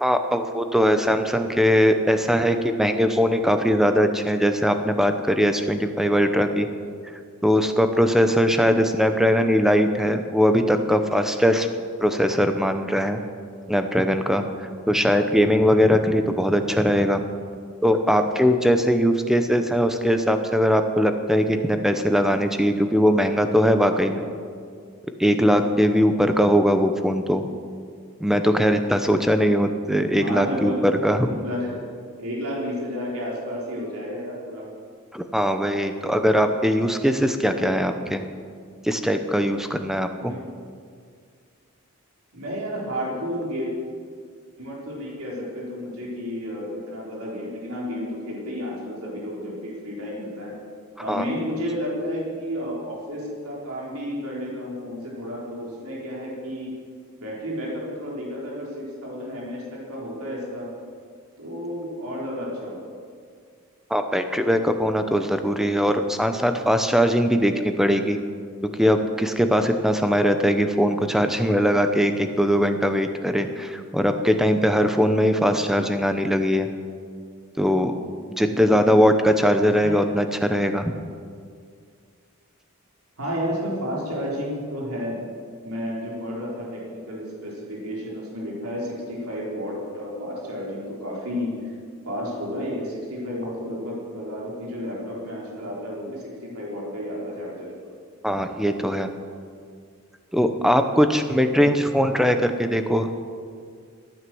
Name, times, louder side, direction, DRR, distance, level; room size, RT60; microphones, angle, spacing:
voice 1, 0.0-6.7 7.4-11.7 12.0-13.2 13.7-17.2 17.8-24.2 25.2-27.4 28.2-30.7 31.0-31.3 35.1-38.2 38.8-40.3 51.1-51.2 63.9-68.2 68.8-76.7 77.6-77.9 78.4-80.9 98.2-99.1 100.3-103.2, equal, ahead, 7 dB, 0.8 m, -20 dB
voice 2, 30.2-31.8 32.2-34.7 40.2-40.5 42.3-43.7 44.6-50.6 51.0-56.7 57.2-60.7 61.4-62.8 78.4-79.1 79.8-80.0 83.2-85.2 85.6-91.7 92.0-97.7, equal, 90° right, -4 dB, 4.1 m, -31 dB
14.0 x 9.6 x 7.8 m, 2.1 s
head